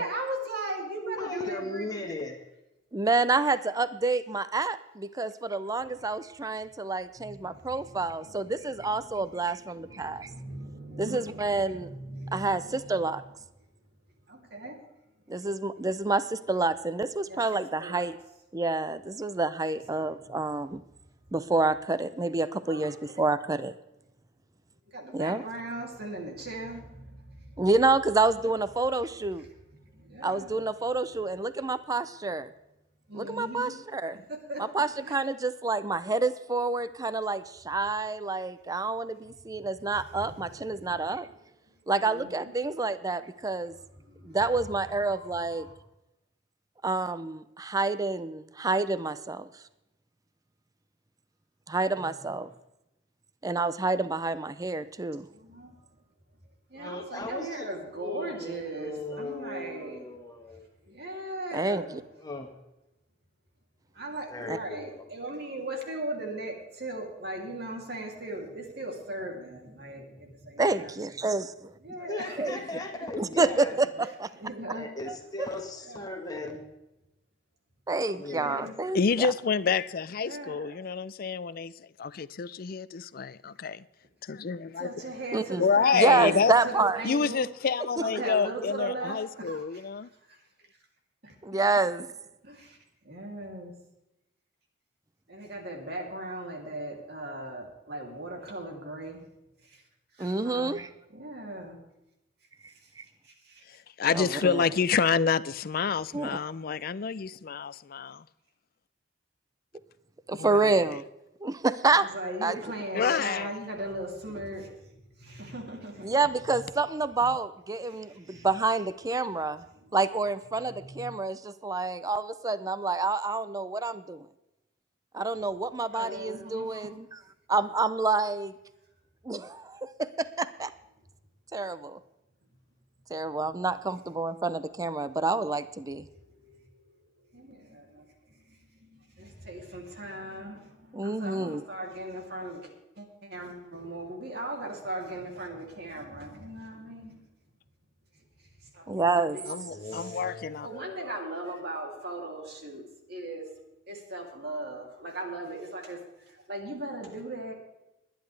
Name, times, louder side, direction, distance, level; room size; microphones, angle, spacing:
voice 1, 0.0-2.1 7.2-13.2 14.3-14.8 17.3-17.4 17.8-18.1 19.9-20.4 21.3-21.4 22.7-23.2 24.9-27.7 29.8-30.7 33.1-33.7 34.3-34.6 35.0-35.2 39.3-41.3 41.8-42.5 44.0-45.7 55.3-55.8 56.7-60.0 60.8-62.0 63.9-70.9 71.8-72.5 72.9-73.1 74.3-74.9 75.8-76.1 78.1-78.7 80.2-80.8 84.8-87.5 88.0-89.8 90.3-90.4 91.2-91.3 92.4-92.8 93.0-93.7 95.3-99.2 99.6-99.8 100.1-100.8 101.1-101.8 102.7-102.9 103.2-103.6 104.2-104.7 111.9-116.6 117.8-118.5 119.7-120.0 120.7-121.1 125.9-126.9 136.1-136.9 137.3-142.7 143.0-147.2 148.4-148.5 148.7-150.2 150.6-153.5 153.9-156.0 156.3-157.5, right 1 dB, 60° right, 2.9 m, -39 dB
voice 2, 1.0-2.4 51.9-52.2 56.7-57.7 57.9-60.7 62.2-62.5 64.3-64.8 72.0-73.7 74.7-76.6 78.1-78.7 149.7-151.2, left 2 dB, 20° left, 1.4 m, -38 dB
voice 3, 2.9-10.3 11.0-11.9 12.3-13.2 15.3-18.2 18.5-20.8 21.3-23.7 25.1-25.4 27.6-29.5 30.2-32.5 33.1-34.2 34.6-41.3 41.9-43.7 44.3-45.7 46.8-49.5 51.7-52.5 53.4-55.2 61.5-61.8 64.5-64.6 70.6-71.5 72.4-72.6 73.1-74.3 75.1-75.5 77.9-79.3 85.3-85.6 85.9-87.0 91.4-92.1 100.2-100.9 103.0-103.1 104.1-104.6 106.1-106.3 110.3-111.0 111.4-112.1 112.4-112.6 116.0-119.6 119.9-124.3 125.1-127.1 127.5-128.5 129.2-130.7 131.5-132.0 133.1-136.1 140.9-141.6 148.9-149.4, right 3 dB, 20° right, 0.5 m, -28 dB
voice 4, 78.9-83.9 84.2-84.9 85.6-86.5 87.0-90.1 103.7-108.2 110.4-111.0 112.9-113.5 149.5-150.7, left 5 dB, 50° left, 0.5 m, -28 dB
21.0 x 10.5 x 3.3 m
head